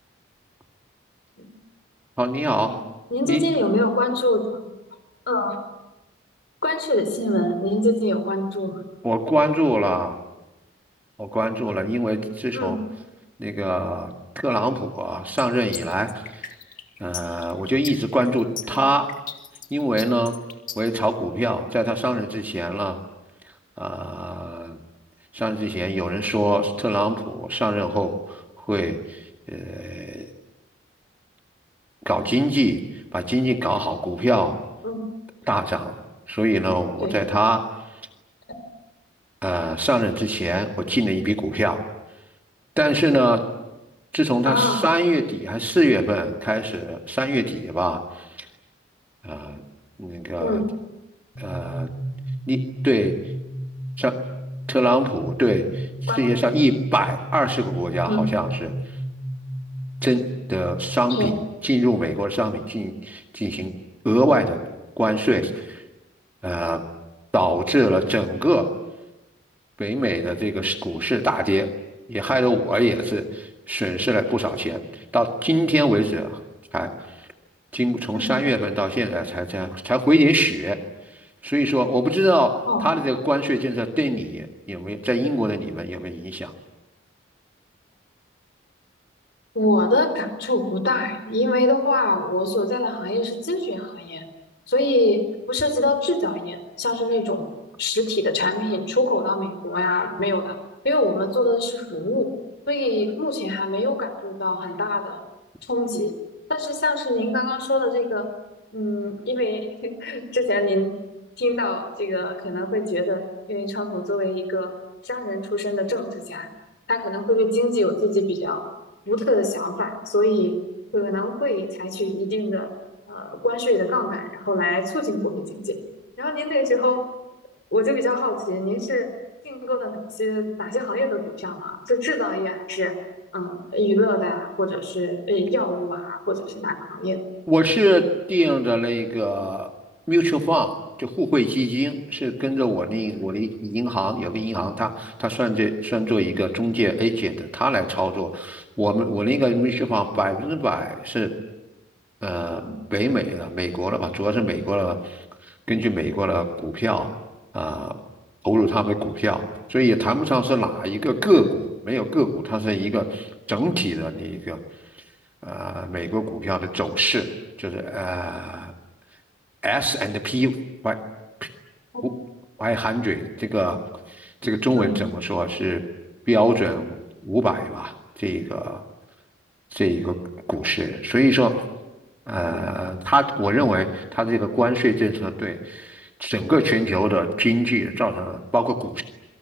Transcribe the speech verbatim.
哦，你好，您最近诶，有没有关注呃关税的新闻？您最近有关注吗？我关注了，我关注了，因为自从嗯那个特朗普啊上任以来，呃，我就一直关注他，因为呢，我也炒股票，在他上任之前呢，啊、上任之前有人说特朗普上任后会呃搞经济，把经济搞好，股票嗯，大涨，所以呢，我在对，他呃上任之前，我进了一笔股票，但是呢，自从他三啊，月底还四月份开始，三月底吧，啊、那个嗯呃，你对像特朗普对世界上一百二十个国家好像嗯，是真的商品对，进入美国的商品进进行额外的关税，呃，导致了整个北美的这个股市大跌，也害得我也是损失了不少钱。到今天为止，才经从三月份到现在才才才回点血。所以说，我不知道他的这个哦。关税政策对你有没有在英国的你们有没有影响？我的感触不大，因为的话，我所在的行业是咨询行业，所以不涉及到制造业，像是那种实体的产品出口到美国呀，没有的，因为我们做的是服务，所以目前还没有感受到很大的冲击。但是像是您刚刚说的这个，嗯，因为之前您听到这个可能会觉得，因为川普作为一个商人出身的政治家。他可能会对经济有自己比较独特的想法，所以可能会采取一定的呃关税的杠杆，然后来促进国民经济。然后您那个时候，我就比较好奇，您是订购的哪些哪些行业的股票呢？是制造业还是嗯娱乐的呀，或者是呃药物啊，或者是哪个行业的？我是定的那个 mutual fund，就互惠基金，是跟着我那我的银行有个银行，它它算这算做一个中介 agent，它来操作。我们我那个 mutual fund 百分之百是呃北美的美国的吧，主要是美国的，根据美国的股票啊、呃投入他们的股票，所以也谈不上是哪一个个股，没有个股，它是一个整体的一个。呃，美国股票的走势，就是呃 S and P Y Y hundred 这个这个中文怎么嗯说是标准五百吧？这个这一个股市，所以说，呃，它我认为它这个关税政策对整个全球的经济造成了，包括股市。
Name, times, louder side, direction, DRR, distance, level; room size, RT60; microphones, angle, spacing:
voice 1, 2.2-2.7 3.2-3.4 9.0-10.1 11.2-12.8 13.4-16.4 17.0-19.1 19.7-20.4 20.8-23.0 23.8-24.8 25.3-30.3 32.1-32.8 33.1-34.6 35.5-36.0 36.3-37.7 39.4-41.8 42.8-43.4 44.1-48.5 49.2-49.6 50.0-50.6 51.4-51.9 52.5-53.2 54.0-54.2 54.7-58.7 60.0-61.3 61.6-63.7 64.0-64.6 65.0-65.8 66.4-66.8 67.3-68.7 69.8-71.7 72.1-76.4 76.7-76.9 77.7-80.8 81.4-86.5 137.5-139.7 140.1-151.3 152.2-157.1 157.5-158.0 158.4-164.6 165.4-167.3 167.6-168.7 169.6-170.6 170.8-171.0 171.4-171.5 172.6-173.8 174.2-175.8 176.3-177.0 177.2-177.9 178.2-178.8 179.7-180.1 180.5-181.6 182.3-189.0, equal, 10° right, 3 dB, 2.2 m, -23 dB
voice 2, 3.1-4.6 5.3-5.6 6.6-8.8 12.5-12.8 18.7-18.8 34.8-35.0 37.0-37.1 44.5-44.8 50.4-50.7 56.1-56.5 58.1-58.2 61.1-61.3 78.1-78.3 82.7-82.8 89.5-94.2 94.7-97.5 97.8-100.6 100.8-102.3 102.7-105.2 105.6-106.1 106.5-108.3 108.7-110.9 111.4-114.7 115.0-116.5 116.9-118.6 119.1-120.6 120.9-122.7 123.1-125.8 126.2-127.0 127.7-129.1 129.4-132.9 133.3-137.3 152.6-152.8 174.8-174.9 182.5-182.6, left 1 dB, 60° left, 10 dB, 4.4 m, -24 dB
sound 1, 15.4-21.0, left 9 dB, 45° left, 2.5 m, -35 dB
sound 2, 51.4-61.2, right 1 dB, 90° left, 3.8 m, -32 dB
27.5 x 25.0 x 8.6 m, 1.0 s
head